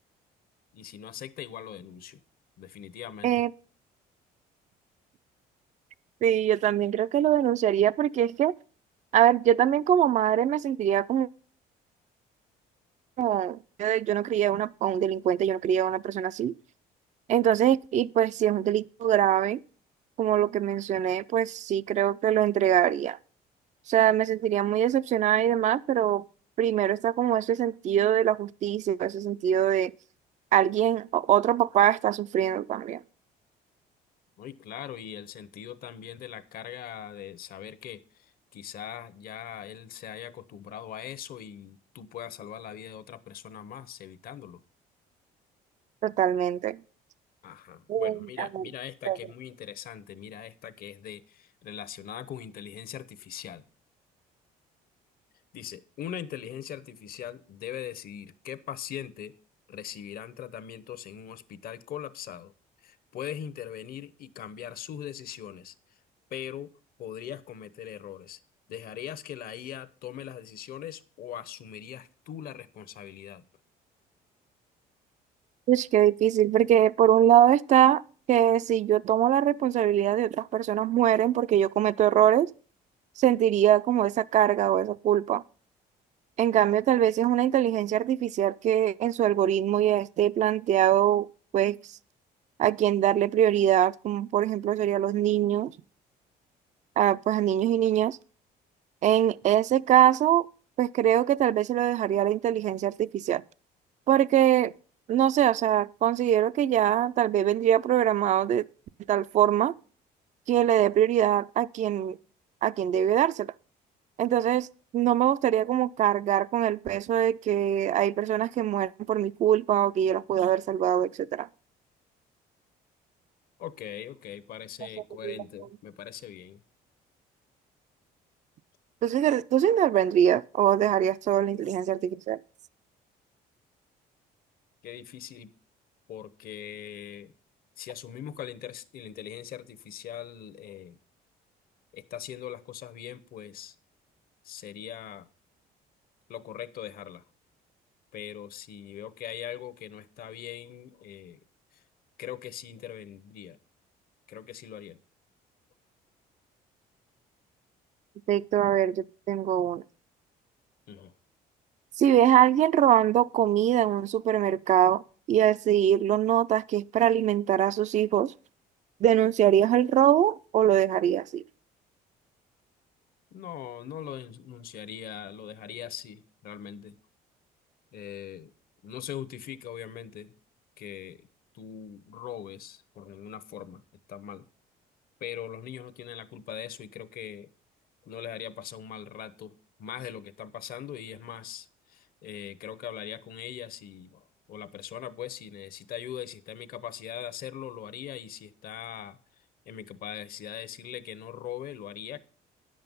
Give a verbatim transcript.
Y si no acepta, igual lo denuncio, definitivamente. Eh, sí, yo también creo que lo denunciaría porque es que, a ver, yo también como madre me sentiría como, como- yo no quería una, a un delincuente, yo no quería a una persona así. Entonces, y pues si es un delito grave, como lo que mencioné, pues sí creo que lo entregaría. O sea, me sentiría muy decepcionada y demás, pero primero está como ese sentido de la justicia, ese sentido de alguien, o- otro papá está sufriendo también. Muy claro, y el sentido también de la carga de saber que quizás ya él se haya acostumbrado a eso y tú puedas salvar la vida de otra persona más evitándolo. Totalmente. Ajá. Bueno, Eh, mira, ajá, mira esta que es muy interesante, mira esta que es de relacionada con inteligencia artificial. Dice, una inteligencia artificial debe decidir qué paciente recibirán tratamientos en un hospital colapsado. Puedes intervenir y cambiar sus decisiones, pero podrías cometer errores. ¿Dejarías que la I A tome las decisiones o asumirías tú la responsabilidad? Uy, qué difícil, porque por un lado está que si yo tomo la responsabilidad de otras personas mueren porque yo cometo errores, sentiría como esa carga o esa culpa. En cambio, tal vez si es una inteligencia artificial que en su algoritmo ya esté planteado, pues, a quién darle prioridad, como por ejemplo serían los niños, a, pues a niños y niñas. En ese caso, pues creo que tal vez se lo dejaría a la inteligencia artificial, porque, no sé, o sea, considero que ya tal vez vendría programado de, de tal forma que le dé prioridad a quien, a quien debe dársela. Entonces, no me gustaría como cargar con el peso de que hay personas que mueren por mi culpa o que yo los puedo haber salvado, etcétera. Ok, ok, No sé parece qué opinas coherente, tú. me parece bien. ¿Tú sí, inter- tú sí intervendrías o dejarías todo la inteligencia artificial? Qué difícil porque si asumimos que la, inter- la inteligencia artificial eh, está haciendo las cosas bien, pues sería lo correcto dejarla. Pero si veo que hay algo que no está bien, eh, creo que sí intervendría. Creo que sí lo haría. Perfecto, a ver, yo tengo una. Ujú. Si ves a alguien robando comida en un supermercado y al seguirlo notas que es para alimentar a sus hijos, ¿denunciarías el robo o lo dejarías ir? No, no lo denunciaría, lo dejaría así, realmente. Eh, no se justifica, obviamente, que tú robes por ninguna forma, está mal. Pero los niños no tienen la culpa de eso y creo que no les haría pasar un mal rato más de lo que están pasando y es más, eh, creo que hablaría con ellas y, o la persona, pues, si necesita ayuda y si está en mi capacidad de hacerlo, lo haría y si está en mi capacidad de decirle que no robe, lo haría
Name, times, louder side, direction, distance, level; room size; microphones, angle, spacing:
voice 1, 0.7-2.2 2.6-3.3 34.4-44.6 47.4-53.6 55.5-59.3 59.7-62.5 62.8-65.7 66.3-66.7 67.0-68.4 68.7-73.4 123.6-126.6 134.8-135.5 136.1-137.3 137.8-141.0 141.9-143.7 144.4-145.3 146.3-147.2 148.1-151.4 151.7-151.8 152.2-153.6 154.3-155.0 160.9-161.1 173.3-177.0 177.9-178.5 178.8-180.3 180.8-181.3 181.5-183.8 184.1-184.4 185.2-187.5 188.0-189.5 189.8-199.2 199.7-202.2, left 10 dB, 60° left, 0.9 m, -41 dB
voice 2, 6.2-8.5 9.1-11.3 13.2-16.5 17.3-19.6 20.2-23.2 23.9-26.2 26.6-29.9 30.5-33.0 46.0-46.8 47.9-48.6 49.1-49.2 75.7-78.0 78.3-82.5 83.2-85.4 86.4-91.3 91.5-91.8 92.6-95.7 97.0-98.2 99.0-100.5 100.8-103.4 104.1-104.7 105.1-108.7 109.1-109.7 110.5-112.2 112.6-113.5 114.2-114.7 114.9-121.5 125.2-125.4 129.0-132.4 158.3-159.8 162.0-165.0 165.3-168.3 169.0-171.4, right 11 dB, 45° right, 0.4 m, -23 dB
10.5 x 7.7 x 5.4 m
cardioid pair, 110°, 17 cm